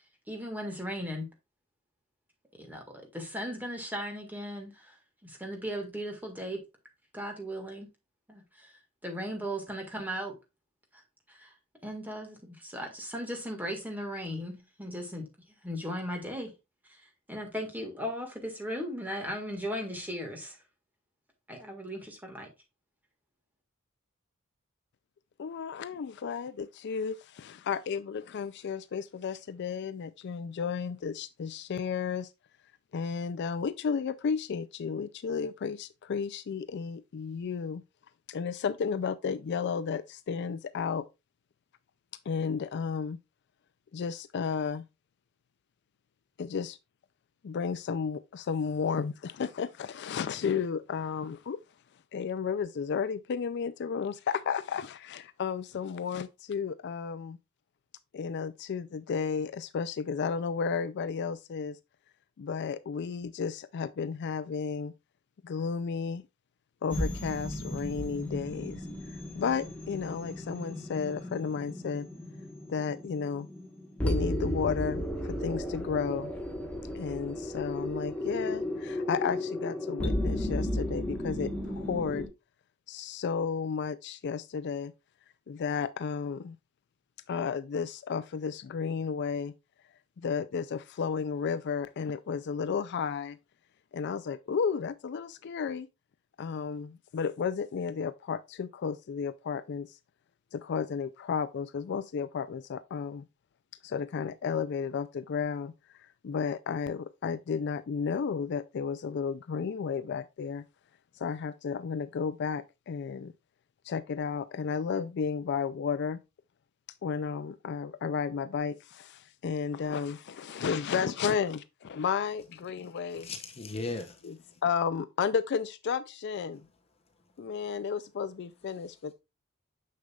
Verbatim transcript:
even when it's raining. You know, the sun's going to shine again. It's going to be a beautiful day, God willing. The rainbow is going to come out. And uh, so I just, I'm just embracing the rain and just en enjoying my day. And I thank you all for this room. And I, I'm enjoying the shares. I, I relinquish my mic. Well, I am glad that you are able to come share space with us today and that you're enjoying the, the shares. And um, we truly appreciate you. We truly appreciate appreciate you. And there's something about that yellow that stands out. And um, just uh, it just brings some some warmth to um, A M Rivers is already pinging me into rooms. um, some warmth to um, you know to the day, especially because I don't know where everybody else is, but we just have been having gloomy, overcast, rainy days. But, you know, like someone said, a friend of mine said that, you know, we need the water for things to grow. And so I'm like, yeah, I actually got to witness yesterday because it poured so much yesterday that um, uh, this, uh, for this greenway, the, there's a flowing river and it was a little high. And I was like, ooh, that's a little scary. Um, but it wasn't near the apart too close to the apartments to cause any problems because most of the apartments are um, sort of kind of elevated off the ground. But I I did not know that there was a little greenway back there, so I have to I'm gonna go back and check it out. And I love being by water when um I, I ride my bike. And um, his best friend, my greenway, yeah, it's um under construction. Man, they were supposed to be finished, but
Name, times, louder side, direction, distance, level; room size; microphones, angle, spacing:
voice 1, 0.3-1.3 2.6-5.0 5.2-6.6 7.1-7.9 8.3-10.4 10.9-11.0 11.3-11.5 11.8-15.3 15.6-16.5 16.9-20.6 21.5-22.5, equal, 10° right, 1.7 m, -37 dB
voice 2, 25.4-32.3 32.9-37.8 38.3-41.0 42.3-43.2 43.9-44.8 46.4-46.8 47.4-51.6 52.1-57.4 58.1-61.8 62.4-64.9 65.4-66.2 66.8-68.9 69.3-72.1 72.7-73.5 74.0-76.3 76.9-82.3 82.9-84.9 85.5-86.6 87.3-89.5 90.2-93.4 93.9-95.9 96.4-100.0 100.5-103.3 103.8-105.7 106.2-110.6 111.2-113.3 113.8-116.2 117.0-123.3 124.2-124.3 124.6-126.6 127.4-129.1, left 6 dB, 55° left, 0.4 m, -33 dB
sound 1, 66.9-82.3, left 1 dB, 5° left, 1.2 m, -34 dB
voice 3, 122.8-124.6 127.4-127.6 128.8-129.0, left 3 dB, 30° left, 0.7 m, -40 dB
6.6 x 6.4 x 2.4 m
head